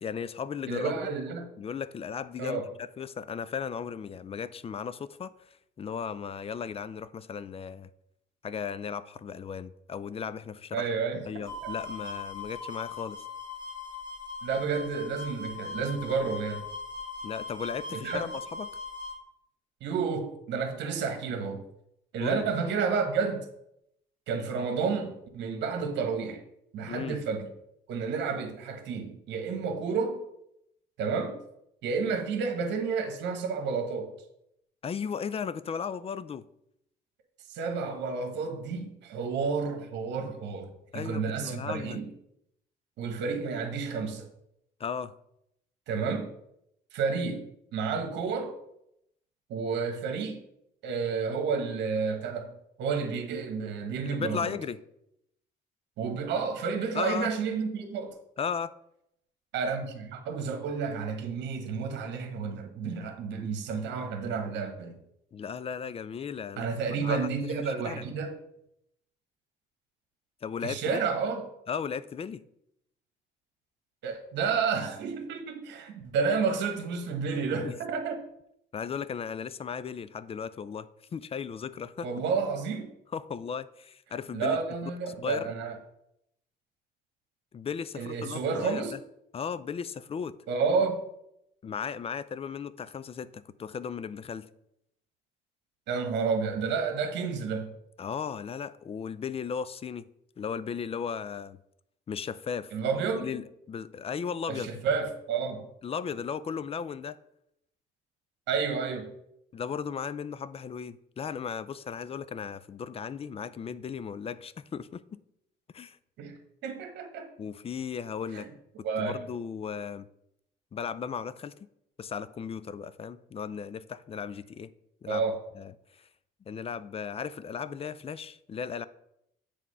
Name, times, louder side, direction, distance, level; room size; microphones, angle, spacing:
voice 1, 0.0-1.0 1.6-5.3 5.8-7.9 8.4-10.9 11.3-13.3 17.2-18.7 22.2-22.5 26.9-27.2 34.8-36.4 40.9-42.0 44.8-45.1 54.0-54.8 56.9-57.3 58.4-58.7 65.3-67.3 67.6-68.0 70.4-71.1 71.7-72.4 77.6-77.7 78.7-82.1 83.1-85.5 87.5-89.0 89.3-90.4 91.6-94.5 98.0-100.1 100.4-101.6 102.1-102.7 103.2-104.7 105.8-107.2 109.5-115.2 115.7-116.0 117.4-118.5 119.0-120.1 120.7-121.5 122.0-124.7 125.0-125.2 125.6-126.1 126.5-128.9, left 7 dB, 35° left, 0.4 m, -36 dB
voice 2, 0.7-1.5 2.4-2.7 10.7-11.5 14.4-16.6 17.9-18.2 19.8-21.6 22.1-23.5 24.3-26.4 26.7-27.5 27.9-30.2 31.0-31.4 31.8-34.1 37.5-42.1 43.0-44.3 45.9-46.3 46.9-47.4 47.7-48.5 49.5-50.4 50.8-52.5 52.8-54.5 56.0-58.2 59.5-64.9 66.6-68.3 70.6-71.4 74.0-78.2 82.0-82.9 84.3-85.8 87.9-88.9 90.5-91.0 95.9-97.7 102.7-103.3 104.5-105.6 108.5-109.1 116.2-116.4 116.6-117.3 118.3-118.5 118.8-119.2 125.1-125.3, right 5 dB, 75° right, 1.2 m, -30 dB
sound 1, 11.5-19.2, left 3 dB, 25° right, 1.8 m, -40 dB
7.5 x 3.5 x 5.4 m
cardioid pair, 80°, 18 cm